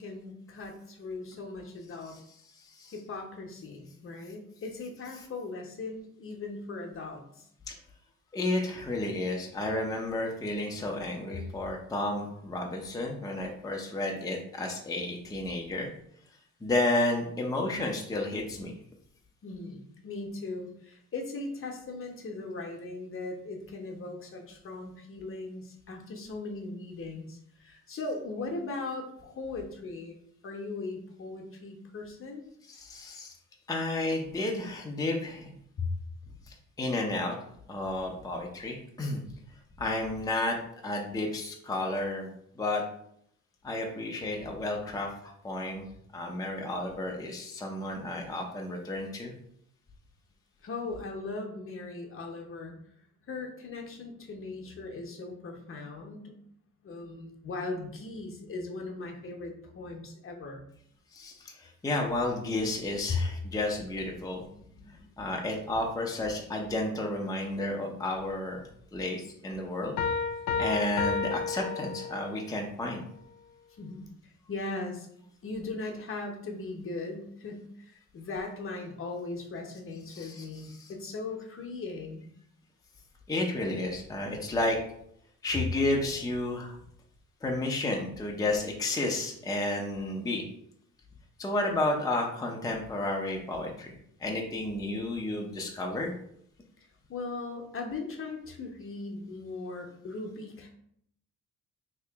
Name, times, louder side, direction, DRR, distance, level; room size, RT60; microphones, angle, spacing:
voice 1, 0.0-2.2 2.9-7.5 15.1-15.2 19.4-30.2 30.4-32.4 35.8-35.9 50.6-52.8 53.2-56.3 56.8-60.6 64.3-65.3 73.8-75.1 75.4-82.3 96.8-100.7, left 3 dB, 45° left, 2 dB, 0.8 m, -39 dB
voice 2, 2.6-2.9 7.7-7.8 8.3-15.9 16.6-18.7 32.7-33.3 33.7-35.5 36.5-37.4 37.7-39.2 39.8-40.6 40.8-42.3 42.6-42.8 43.6-45.9 46.1-49.3 61.1-64.4 65.2-68.6 68.9-70.0 70.6-73.0 80.1-80.5 80.7-80.9 83.3-84.8 85.4-86.8 87.4-90.4 91.4-93.9 94.2-96.2, left 2 dB, 10° left, 0 dB, 0.6 m, -32 dB
sound 1, 70.0-72.5, left 5 dB, 85° left, 0.5 m, -31 dB
3.0 x 2.8 x 3.4 m, 0.69 s
cardioid pair, 90°, 30 cm